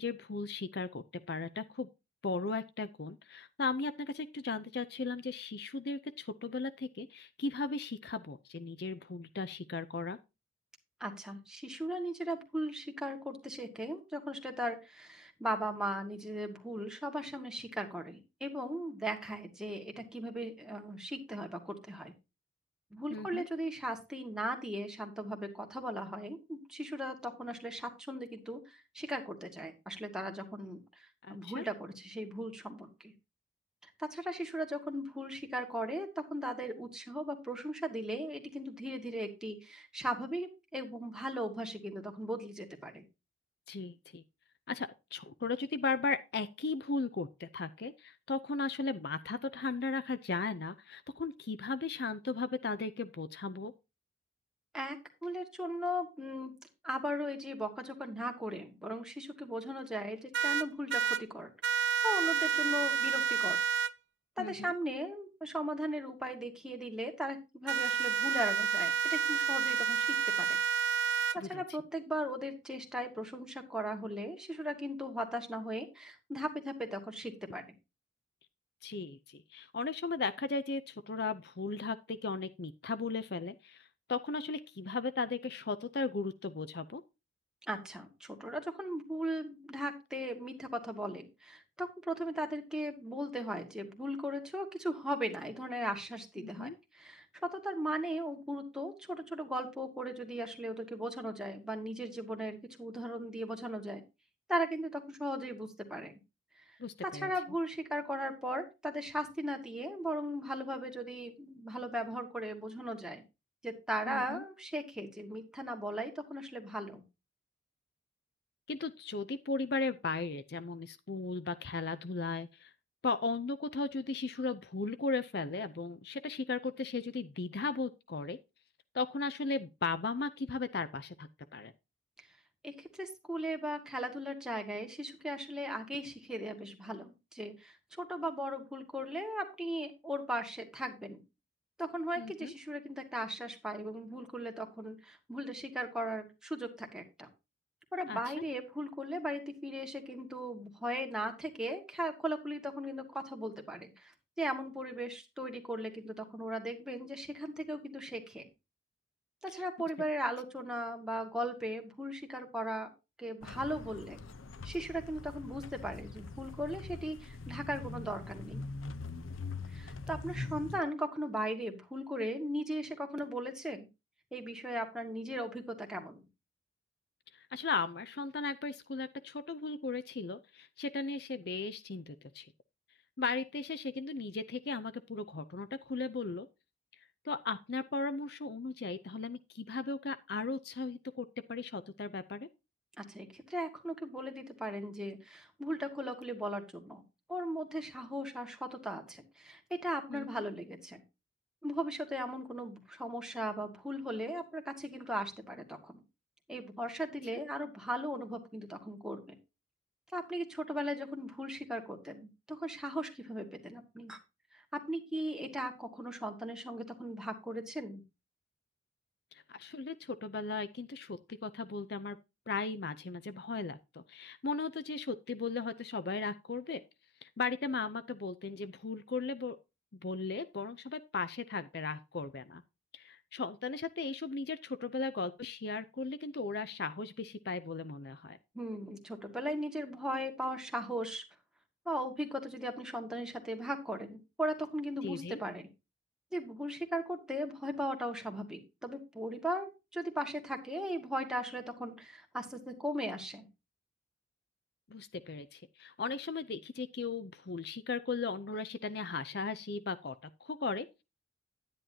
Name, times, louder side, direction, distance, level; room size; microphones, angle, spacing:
voice 1, 0.0-1.9 2.2-10.2 23.1-23.5 31.2-31.6 43.7-44.2 44.7-53.7 64.4-64.8 71.4-71.6 78.8-87.0 96.4-96.7 106.8-107.3 114.1-114.4 118.7-122.7 123.0-128.4 128.9-131.7 142.2-142.5 148.1-148.4 177.4-182.5 183.2-186.5 187.2-192.5 200.1-200.3 219.3-222.2 222.5-226.8 227.2-229.6 229.9-232.6 232.9-238.4 245.0-245.4 254.9-260.1 260.4-260.9, left 4 dB, 50° left, 0.5 m, -36 dB
voice 2, 11.0-22.1 22.9-33.1 34.0-43.0 54.7-56.5 56.8-63.6 64.4-70.6 71.3-77.6 87.7-104.0 104.5-106.1 107.0-113.2 113.6-117.0 132.6-141.2 141.8-147.3 147.9-154.1 154.4-158.5 159.4-162.9 163.2-164.2 164.6-168.6 169.7-173.9 174.3-176.2 193.0-197.0 197.3-201.0 201.6-206.0 206.5-209.4 210.1-214.2 214.7-218.0 238.6-241.2 241.9-245.7 246.3-253.5, equal, 5° right, 1.8 m, -38 dB
sound 1, 60.3-61.2 61.6-63.9 67.7-71.4, right 7 dB, 60° right, 0.5 m, -30 dB
sound 2, 163.4-170.8, left 3 dB, 90° left, 0.7 m, -43 dB
10.5 x 10.0 x 2.8 m
head